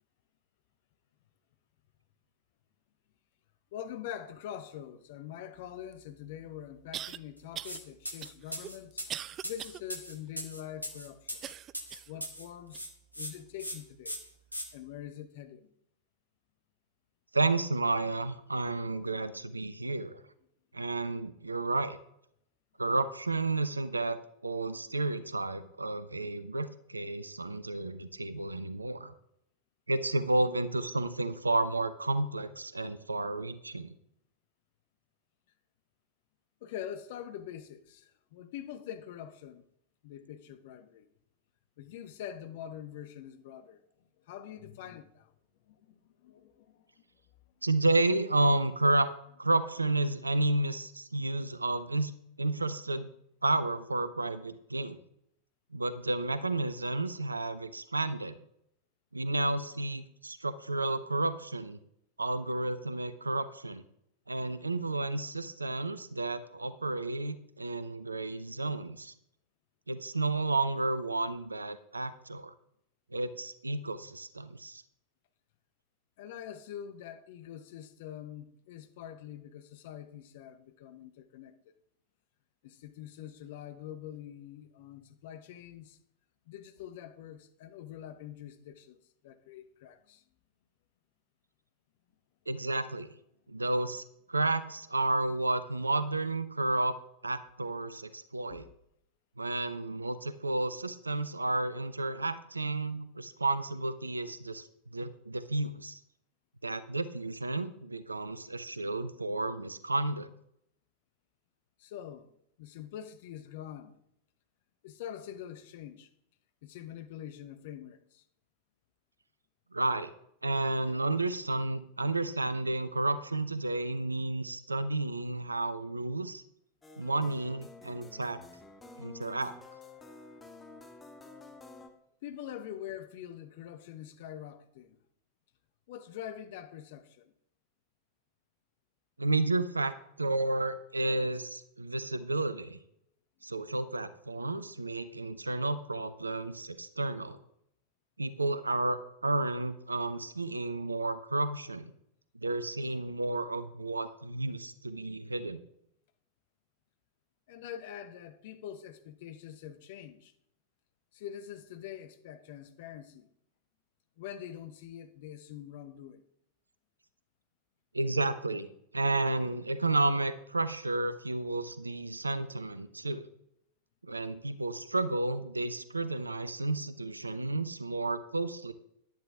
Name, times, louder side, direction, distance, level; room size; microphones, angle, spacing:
voice 1, 3.7-11.5 12.1-12.9 13.2-14.2 14.7-15.7 36.6-39.6 40.0-41.1 41.8-43.8 44.3-45.3 45.7-46.9 76.2-81.7 82.6-86.0 86.5-89.0 89.2-90.2 98.5-98.7 111.8-112.3 112.6-114.0 114.8-116.1 116.6-118.2 132.2-135.0 135.9-137.3 157.5-160.3 161.1-163.3 164.2-166.2, left 10 dB, 50° left, 0.9 m, -44 dB
sound 1, 5.9-6.0 6.9-7.2 7.5-7.8 8.2-9.8 10.3-10.4 11.4-12.2 12.7-12.9 13.6-13.7, right 10 dB, 30° right, 0.4 m, -41 dB
sound 2, 7.6-12.5 12.7-13.3 13.6-13.8 14.1-14.7, equal, 90° left, 1.3 m, -39 dB
voice 2, 17.3-20.2 20.7-22.0 22.8-29.1 29.9-33.9 47.6-49.1 49.4-52.1 52.4-53.1 53.4-55.0 55.7-58.4 59.1-61.8 62.2-63.8 64.3-69.1 69.9-72.5 73.1-74.8 92.5-93.1 93.5-94.0 94.3-97.0 97.2-98.7 99.4-106.0 106.6-110.3 119.7-120.1 120.4-126.4 127.0-128.4 129.0-129.5 139.2-142.8 143.4-147.4 148.2-151.9 152.4-155.6 167.9-168.7 168.9-173.2 174.0-178.7, right 2 dB, 80° right, 0.7 m, -31 dB
sound 3, 126.8-131.9, left 3 dB, 15° left, 1.4 m, -51 dB
10.5 x 10.5 x 3.6 m
figure-of-eight pair, 90°, 0 cm